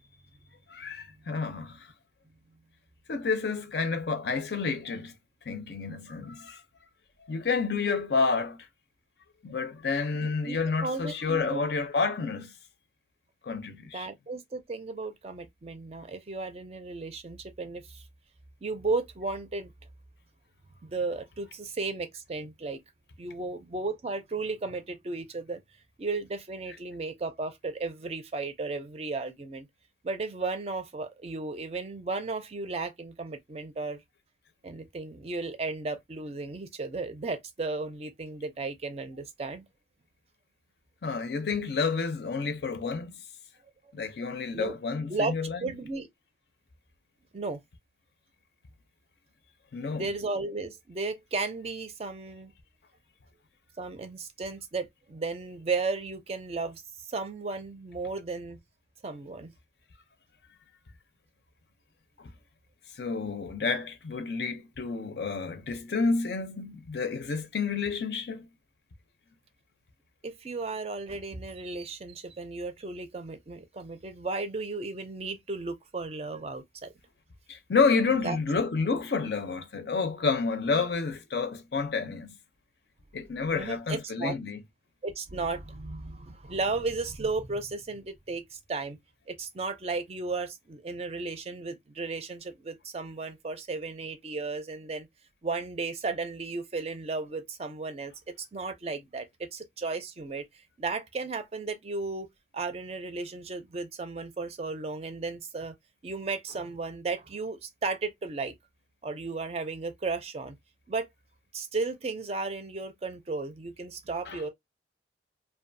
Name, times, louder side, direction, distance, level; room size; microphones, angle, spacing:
voice 1, 0.7-1.9 3.1-5.1 5.5-6.6 7.3-8.7 9.4-12.5 13.4-14.1 41.0-43.2 43.9-45.6 49.7-50.1 62.2-62.3 63.0-68.5 77.5-82.4 83.1-84.6 114.3-114.4, left 4 dB, 60° left, 0.5 m, -29 dB
voice 2, 10.2-11.7 13.9-18.0 18.6-19.7 20.8-22.8 23.2-25.6 26.0-29.7 30.0-34.0 34.6-39.7 44.5-44.8 45.1-45.3 45.6-46.1 47.3-47.6 49.9-52.5 53.8-58.6 59.0-59.5 70.2-76.9 78.2-78.4 83.5-84.4 85.0-89.0 89.3-95.1 95.4-98.1 98.4-100.5 100.8-102.3 102.5-105.7 106.0-108.5 109.0-110.6 110.9-111.1 111.5-114.5, right 3 dB, 35° right, 0.4 m, -34 dB
2.5 x 2.2 x 2.5 m
head